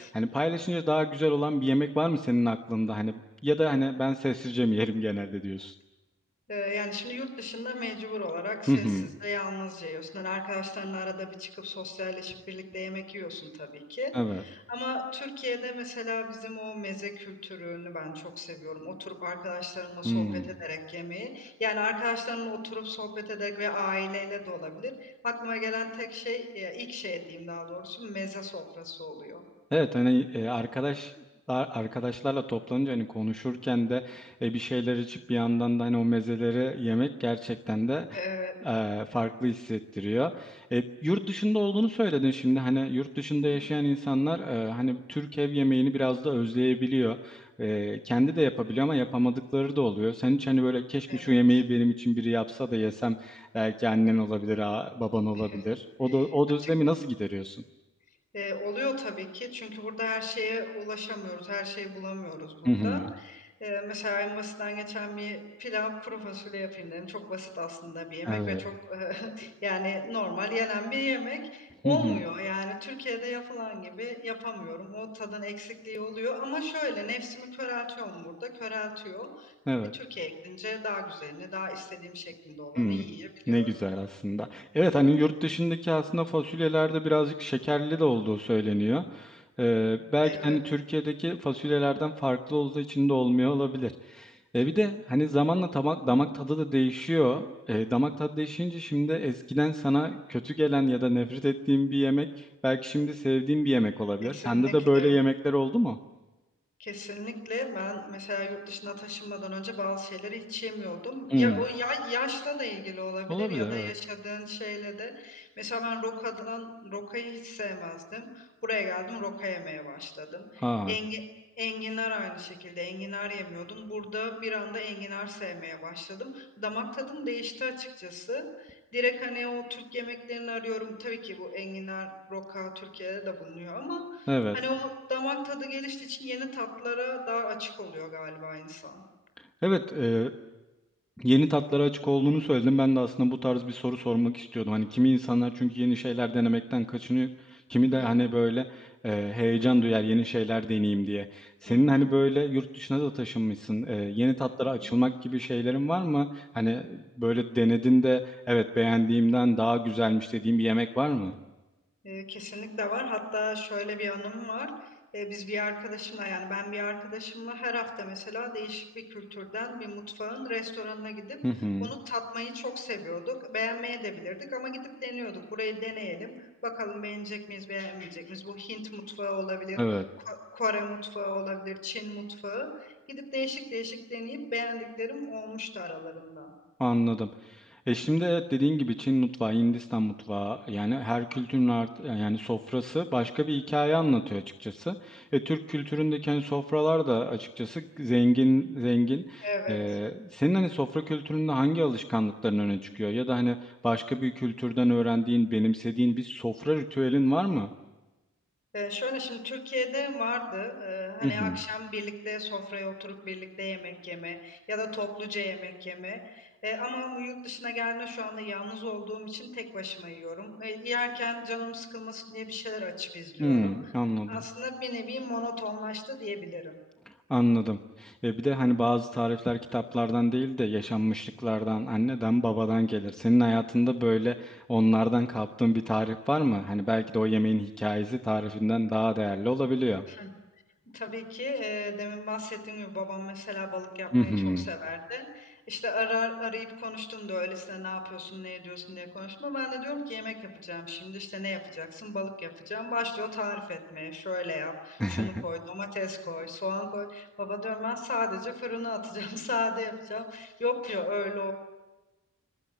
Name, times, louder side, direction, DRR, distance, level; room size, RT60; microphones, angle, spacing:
voice 1, 0.0-5.7 8.7-9.1 14.1-14.4 20.0-20.4 29.7-31.1 31.5-38.2 38.6-57.6 62.6-63.1 68.2-68.6 71.8-72.2 79.7-79.9 82.7-83.1 83.5-106.0 111.3-111.6 113.3-113.9 120.6-120.9 134.3-134.6 139.6-140.3 141.2-161.3 171.4-171.9 179.8-180.0 186.8-207.7 211.2-211.6 223.4-224.4 227.3-240.0 244.1-244.7 255.0-255.4, equal, 5° left, 4 dB, 0.9 m, -27 dB
voice 2, 6.5-29.4 38.1-38.5 43.4-43.6 51.1-51.4 55.3-55.6 56.1-56.2 56.6-56.7 58.3-79.5 79.9-83.7 90.2-90.6 96.1-96.2 104.2-105.2 106.8-121.2 121.6-139.0 148.0-148.2 151.7-152.1 154.8-154.9 162.0-171.4 171.8-186.5 199.4-200.0 208.7-223.8 224.3-226.8 240.1-240.3 240.9-261.5, left 3 dB, 35° left, 10 dB, 4.2 m, -35 dB
26.5 x 22.5 x 8.9 m, 1.1 s
head